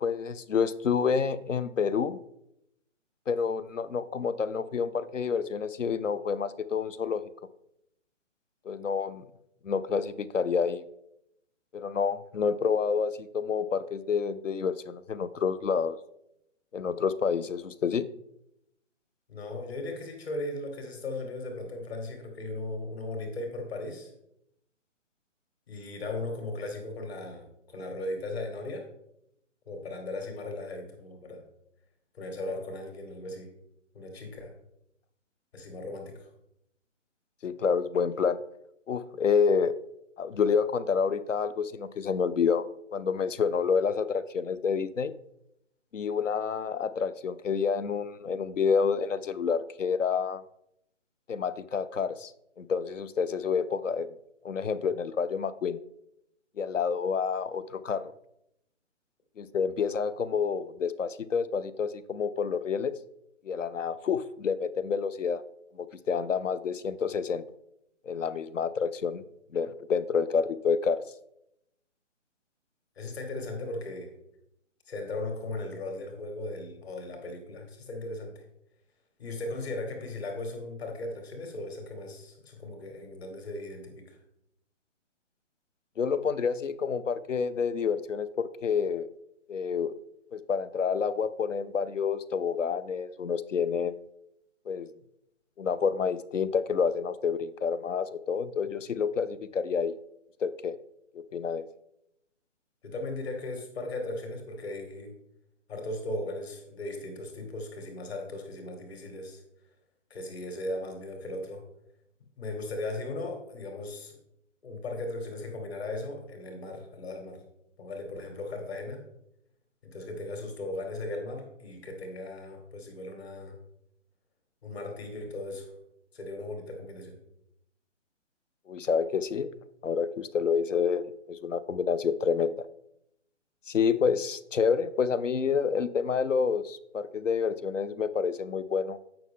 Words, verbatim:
Pues yo estuve en Perú, pero no, no, como tal, no fui a un parque de diversiones y no fue más que todo un zoológico. Entonces no, no clasificaría ahí. Pero no, no he probado así como parques de, de diversiones en otros lados, en otros países. ¿Usted sí? No, yo diría que sí, chévere ir lo que es Estados Unidos, de pronto en Francia, creo que hay uno, uno bonito ahí por París. Y ir a uno como clásico con la, con las rueditas de Noria, como para andar así más relajadito, como para ponerse a hablar con alguien, algo así, una chica, así más romántico. Sí, claro, es buen plan. Uf, eh, yo le iba a contar ahorita algo, sino que se me olvidó. Cuando mencionó lo de las atracciones de Disney, vi una atracción que vi en un, en un video en el celular que era temática Cars. Entonces usted se sube, ponga, eh, un ejemplo, en el Rayo McQueen y al lado va otro carro. Y usted empieza como despacito, despacito, así como por los rieles y de la nada, ¡fuf! Le meten velocidad, como que usted anda a más de ciento sesenta en la misma atracción de- dentro del carrito de Cars. Eso está interesante porque se entra uno como en el rol del juego del, o de la película, eso está interesante. ¿Y usted considera que Piscilago es un parque de atracciones o eso que más, eso como que en dónde se identifica? Yo lo pondría así como un parque de diversiones porque, eh, pues para entrar al agua ponen varios toboganes, unos tienen, pues, una forma distinta que lo hacen a usted brincar más o todo. Entonces yo sí lo clasificaría ahí. ¿Usted qué? ¿Qué opina de eso? Yo también diría que es parque de atracciones porque hay hartos toboganes de distintos tipos, que si más altos, que si más difíciles, que si ese da más miedo que el otro. Me gustaría así uno, digamos, un parque de atracciones que combinara eso en el mar, al lado del mar. Póngale, por ejemplo, Cartagena, entonces que tenga sus toboganes ahí al mar y que tenga pues igual una, un martillo y todo eso. Sería una bonita combinación. Uy, ¿sabe que sí? Ahora que usted lo dice, es una combinación tremenda. Sí, pues chévere. Pues a mí el el tema de los parques de diversiones me parece muy bueno.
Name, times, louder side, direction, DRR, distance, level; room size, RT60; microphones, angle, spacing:
voice 1, 0.0-2.2 3.3-7.3 8.7-9.2 9.6-10.8 11.7-16.0 16.7-18.1 37.4-38.4 38.9-39.7 40.2-42.6 42.9-45.1 45.9-50.4 51.3-52.3 52.6-54.1 54.4-55.8 56.6-58.1 59.4-62.9 63.4-65.4 65.8-67.4 68.0-69.2 69.5-71.0 86.0-89.1 89.5-89.9 90.3-93.9 94.7-94.9 95.6-99.9 100.4-100.7 101.1-101.7 128.7-129.5 129.8-132.6 133.7-139.0, left 6 dB, 85° left, 16 dB, 0.6 m, -28 dB
voice 2, 19.3-24.1 25.7-28.8 29.7-31.4 32.1-33.5 33.9-34.5 35.5-36.3 73.0-74.1 74.9-78.4 79.2-84.2 102.8-105.1 105.7-109.4 110.1-111.6 112.4-114.2 114.6-117.4 117.8-119.0 119.8-123.5 124.6-125.7 126.1-127.2, left 2 dB, 55° left, 3 dB, 2.1 m, -37 dB
8.9 x 5.7 x 3.6 m, 0.79 s
figure-of-eight pair, 140°, 37 cm